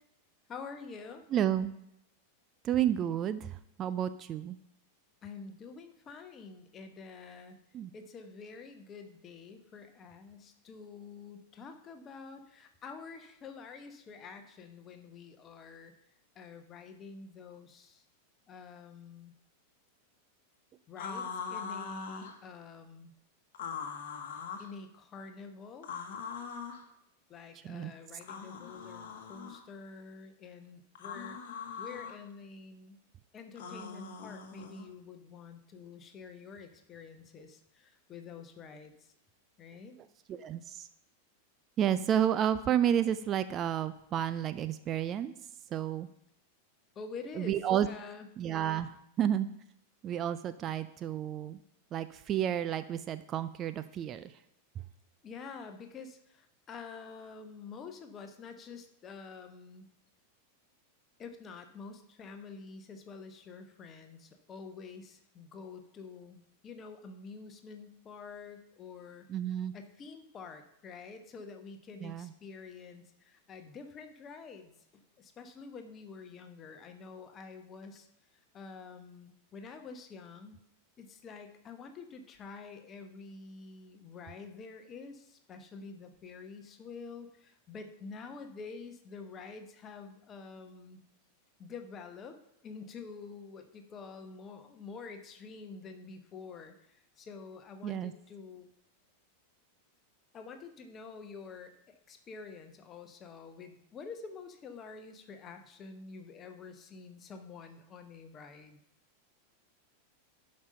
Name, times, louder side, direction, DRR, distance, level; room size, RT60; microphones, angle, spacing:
voice 1, 0.5-1.2 5.2-7.6 7.9-15.9 16.3-18.0 18.5-19.3 20.9-23.1 24.6-25.9 27.3-33.0 33.3-39.1 39.6-40.0 46.9-48.3 55.2-59.9 61.2-69.3 69.7-78.1 78.5-80.6 81.0-91.0 91.6-98.7 100.3-108.8, left 5 dB, 25° left, 6 dB, 1.1 m, -48 dB
voice 2, 1.3-1.7 2.6-4.6 7.7-7.9 27.6-27.9 40.3-40.9 41.8-45.3 45.7-46.1 47.4-47.9 48.4-48.9 49.2-49.5 50.0-51.6 51.9-54.3 69.3-69.7 72.0-72.3 97.8-98.1, right 10 dB, 30° right, 12 dB, 0.4 m, -31 dB
sound 1, 21.0-22.4 23.5-24.7 25.8-26.8 28.2-29.6 30.9-32.2 33.5-34.9, left 6 dB, 50° left, 1.3 m, -41 dB
11.0 x 5.4 x 5.7 m, 0.77 s
figure-of-eight pair, 90°, 0 cm